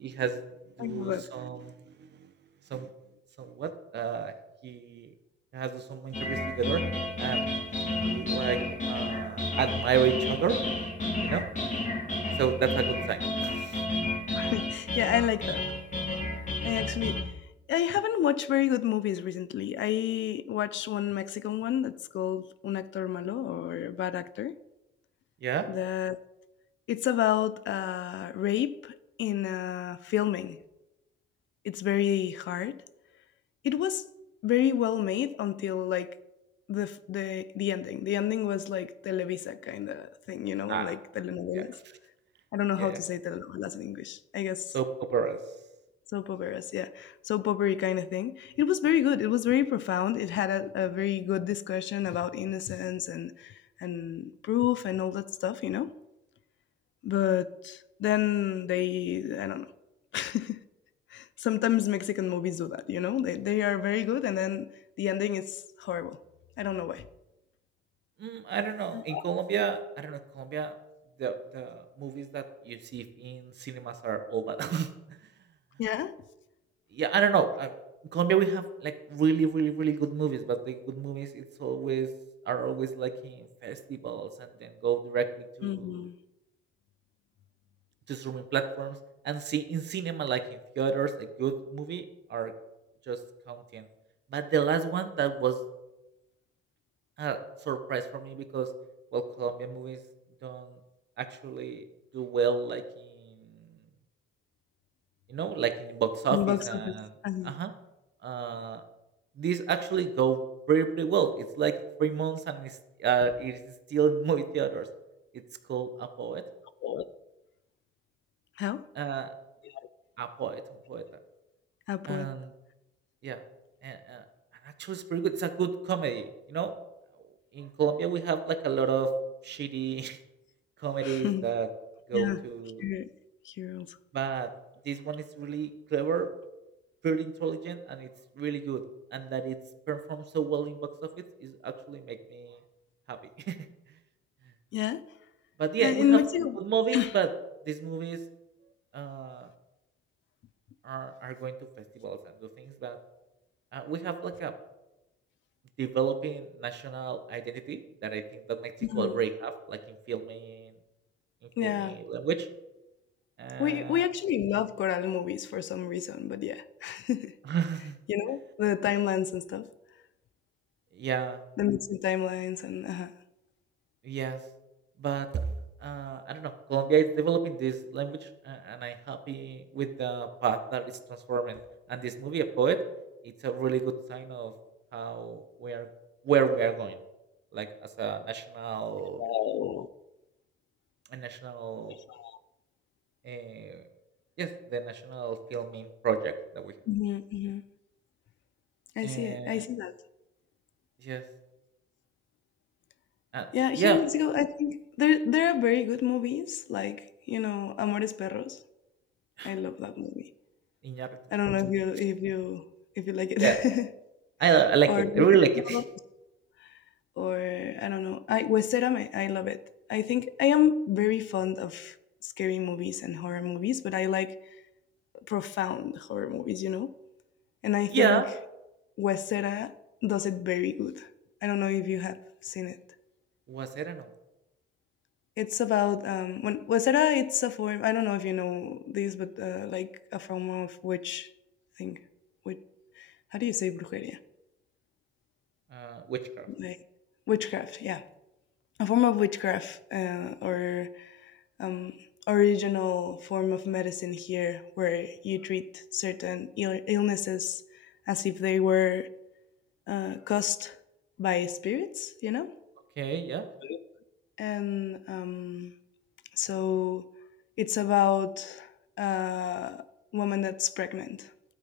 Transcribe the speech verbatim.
He has do Right. some some some what uh he has do some interviews together, and he like uh admire each other, you know. So that's a good sign. Yeah, I like that. I actually I haven't watched very good movies recently. I watched one Mexican one that's called Un Actor Malo or Bad Actor. Yeah. That it's about uh, rape in uh, filming. It's very hard. It was very well made until like the the the ending. The ending was like Televisa kind of thing, you know, Ah. like Yeah. telenovelas. I don't know how to Yeah. say telenovelas in English. I guess Soap operas. soap operas, yeah, soap opera kind of thing. It was very good. It was very profound. It had a, a very good discussion about innocence and and proof and all that stuff, you know. But then they, I don't know. Sometimes Mexican movies do that, you know. They they are very good, and then the ending is horrible. I don't know why. Mm, I don't know. In Colombia, I don't know. Colombia, the the movies that you see in cinemas are all bad. Yeah. Yeah, I don't know. Uh, in Colombia, we have like really, really, really good movies, but the good movies it's always are always like in festivals and then go directly to Hmm. to streaming platforms. And see in cinema, like in theaters, a good movie are just counting. But the last one that was a surprise for me because well, Colombian movies don't actually do well like in you know like in the box In office box office. and Uh-huh. uh-huh uh these actually go pretty pretty well. It's like three months and it's uh it is still in movie theaters. It's called A Poet. How? uh A Poet, Un Poeta. A poet. And yeah, and, uh, and actually it's pretty good. It's a good comedy, you know. In Colombia we have like a lot of shitty comedies that go Yeah. to, Here, here also. but this one is really clever, pretty intelligent, and it's really good. And that it's performed so well in box office is actually make me happy. Yeah. But yeah, And we in have Mexico. good movies, but these movies uh, are are going to festivals and do things. But uh, we have like a developing national identity that I think that Mexico Mhm. already have, like in filming, in Yeah. filming language. We we Uh, actually love choral movies for some reason, but yeah. You know, the timelines and stuff. yeah, The mixing timelines and uh yes, but uh, I don't know. Colombia is developing this language, uh, and I'm happy with the path that it's transforming. And this movie, A Poet, it's a really good sign of how we are, where we are going, like as a national, a national, uh, yes, the national filming project that we have. hmm hmm I see it. I And see that. yes, and Yeah, here in yeah, Mexico, I think there there are very good movies like you know Amores Perros. I love that movie. Iñárritu. I don't know if you if you if you like it. Yeah, I, I like Or it. I really like it. or I don't know. I Huesérame, I love it. I think I am very fond of scary movies and horror movies, but I like profound horror movies, you know? And I think Yeah, Huesera does it very good. I don't know if you have seen it. Wasera no. It's about um when Huesera it's a form I don't know if you know this, but uh, like a form of witch thing. Witch, how do you say brujeria? Uh, witchcraft. Like witchcraft, yeah. A form of witchcraft uh, or um, original form of medicine here where you treat certain Ill- illnesses as if they were uh, caused by spirits, you know? Okay, yeah. And um, so it's about a woman that's pregnant.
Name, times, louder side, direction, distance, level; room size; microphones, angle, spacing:
voice 1, 0.0-0.4 0.8-1.7 2.7-2.9 3.4-4.3 4.6-5.1 5.5-6.8 7.2-7.5 7.8-8.6 8.9-10.6 11.2-11.4 12.4-13.8 25.4-25.7 40.7-40.9 41.5-41.6 42.8-43.0 44.7-45.4 68.2-70.7 71.2-74.9 76.9-77.7 78.1-82.1 82.5-86.1 88.1-89.0 89.2-92.0 92.3-92.5 93.1-93.2 93.5-93.9 94.3-95.6 97.2-97.4 97.6-98.7 99.1-100.0 100.4-100.7 101.2-101.8 102.1-103.6 105.3-107.1 107.4-107.7 108.2-108.8 109.4-110.4 110.7-114.9 115.7-116.4 119.0-119.3 120.2-120.6 120.9-121.0 122.1-122.5 123.2-123.4 123.8-124.2 124.6-126.7 127.5-129.1 129.4-130.2 130.8-131.7 132.1-132.8 134.1-134.5 134.8-136.3 137.0-138.1 138.4-138.8 139.1-139.6 139.9-141.1 141.4-142.6 143.1-143.2 143.5-143.6 145.6-146.2 146.6-147.3 147.7-148.2 148.9-149.5 150.8-151.5 151.9-153.0 153.7-154.5 155.8-159.8 160.1-160.7 161.6-162.5 163.4-164.1 167.5-168.0 170.9-171.4 174.0-174.4 175.0-175.5 175.8-181.6 181.9-182.8 183.2-184.5 184.9-185.9 186.2-187.0 187.5-187.7 188.0-189.2 191.1-192.0 193.2-193.8 194.4-196.7 199.0-199.6 201.0-201.2 203.3-203.5 203.8-204.0 209.4-209.5 210.8-211.1 213.4-213.6 214.4-215.8 227.9-228.2 233.5-234.1 245.7-246.5 263.0-263.5, right 7 dB, 60° right, 1.2 m, -30 dB
voice 2, 0.8-1.3 14.3-15.6 16.6-17.3 17.7-24.6 25.7-26.2 26.9-30.6 31.6-32.8 33.6-34.1 34.4-36.1 36.7-41.7 42.5-44.7 46.1-55.9 57.0-59.7 60.1-60.6 61.1-64.6 65.0-66.2 66.6-67.0 68.9-69.2 75.8-76.1 85.6-86.1 106.3-107.0 107.2-107.5 116.8-117.0 118.6-118.9 119.6-119.8 121.9-122.3 131.0-131.4 132.1-132.4 132.8-133.1 133.4-134.0 144.7-145.0 145.8-146.6 146.9-147.1 158.8-159.2 161.6-162.0 163.6-167.3 168.1-169.7 171.6-173.1 189.1-189.9 192.1-192.4 196.9-197.6 199.0-199.9 203.5-208.6 209.4-210.3 211.3-212.6 213.0-213.9 214.9-215.3 215.7-215.8 216.6-216.7 217.2-219.6 219.9-221.9 222.2-224.3 225.3-226.9 227.6-228.2 229.0-229.7 230.0-231.1 231.4-232.2 232.4-232.8 235.4-241.3 241.8-242.0 242.5-242.6 243.0-244.2 246.6-246.8 247.3-248.0 248.8-251.3 251.6-252.0 252.3-257.6 258.1-259.1 259.9-260.8 261.2-262.5 263.6-263.8 264.4-265.7 266.4-267.1 267.6-268.7 269.0-269.8 270.1-271.3, left 11 dB, 70° left, 0.7 m, -29 dB
sound 1, 6.1-17.2, left 2 dB, 35° left, 3.5 m, -32 dB
12.0 x 8.5 x 5.5 m
cardioid pair, 90°, 20 cm